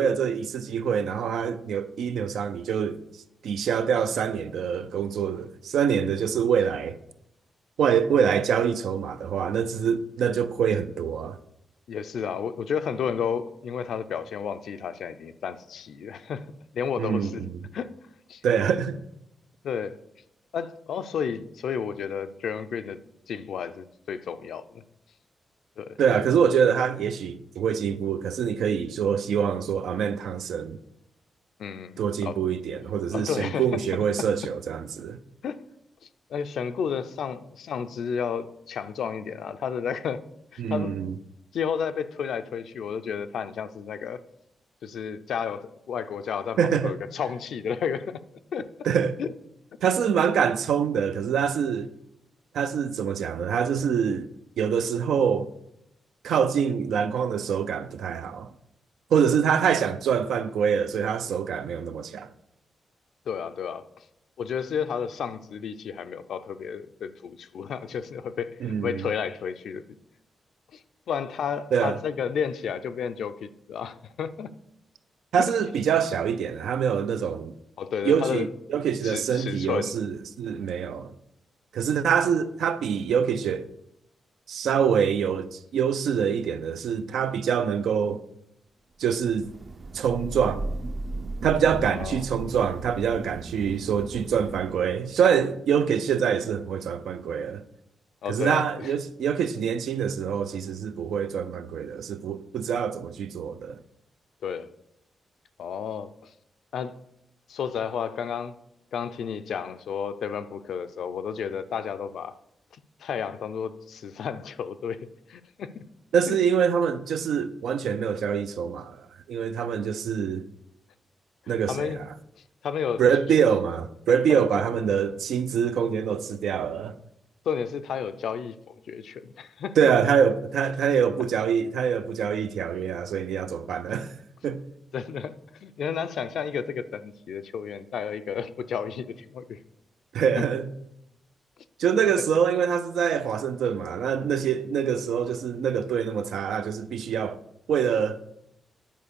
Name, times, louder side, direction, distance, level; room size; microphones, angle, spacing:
voice 1, 0.0-3.0 3.4-7.0 7.8-11.4 17.0-17.6 18.4-19.0 26.0-30.8 32.0-35.2 40.6-41.1 46.6-47.0 48.8-49.2 49.8-51.9 52.5-54.3 54.6-55.5 56.2-58.5 59.1-62.3 68.6-69.1 71.7-72.0 75.3-77.5 78.0-81.1 81.7-83.7 84.5-88.2 89.0-89.5 89.9-90.7 91.4-97.6 98.3-103.8 116.1-119.0 119.3-120.4 121.5-122.0 123.0-127.0 129.8-134.1 134.4-134.6 140.1-140.7 141.8-147.4 147.7-148.2, right 7 dB, 90° right, 0.5 m, -25 dB
voice 2, 11.9-16.5 16.7-17.4 17.7-18.0 18.3-18.4 19.6-20.0 20.5-23.0 23.3-24.8 25.8-26.0 31.6-32.0 32.2-32.4 33.1-33.7 34.2-34.3 35.4-35.6 36.3-40.3 40.5-41.0 41.5-44.2 44.8-48.2 48.5-48.7 49.2-49.3 63.3-63.9 64.4-69.8 70.7-70.8 71.1-74.5 75.4-75.5 77.8-78.5 79.0-79.9 91.8-92.2 98.2-98.9 104.4-104.7 105.6-106.3 106.7-107.0 107.5-108.6 108.9-112.4 113.0-115.8 116.3-116.4 121.4-122.0 122.6-123.0 124.1-124.4 127.5-129.8 134.9-139.6 140.3-140.4, left 7 dB, 80° left, 0.5 m, -32 dB
Thunder / Rain, 89.2-95.0, right 2 dB, 40° right, 0.5 m, -36 dB
10.0 x 4.4 x 6.9 m
cardioid pair, 105°, 0 cm